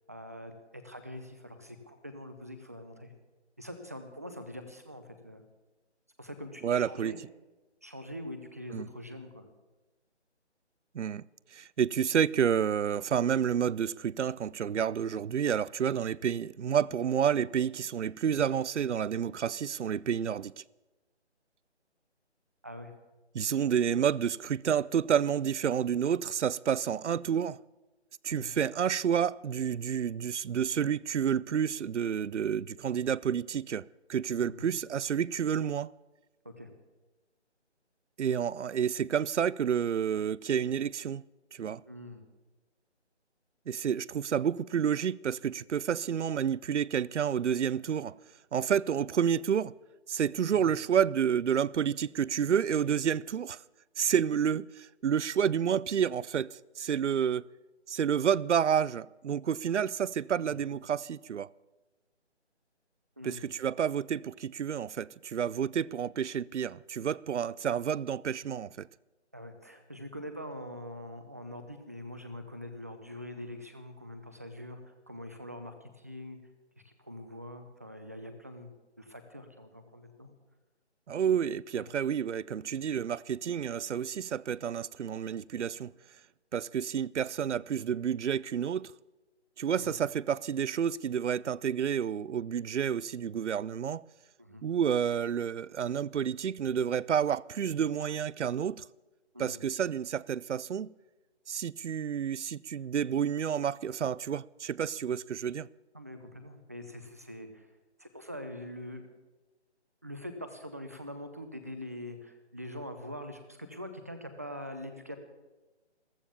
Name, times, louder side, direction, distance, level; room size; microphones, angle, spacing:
voice 1, 0.1-3.1 3.6-5.4 6.2-7.2 7.8-9.5 22.6-22.9 28.3-28.5 34.5-34.7 36.4-36.7 41.9-42.2 50.4-50.7 60.4-60.7 63.2-63.5 69.3-76.4 76.8-78.7 79.0-80.3 81.8-81.9 89.8-90.0 94.4-94.6 99.3-99.6 105.9-107.7 108.0-109.0 110.0-115.2, left 1 dB, 15° right, 0.6 m, -44 dB
voice 2, 6.6-7.2 8.7-8.9 10.9-20.5 23.3-27.6 28.2-35.9 38.2-41.2 41.5-41.8 43.7-48.2 48.5-49.8 50.1-53.6 54.0-57.5 57.9-61.5 63.2-68.9 81.1-85.9 86.5-88.9 89.6-94.0 94.6-98.8 99.4-100.9 101.5-105.7, right 8 dB, 75° right, 0.6 m, -30 dB
14.5 x 13.5 x 6.9 m
figure-of-eight pair, 165°, 35 cm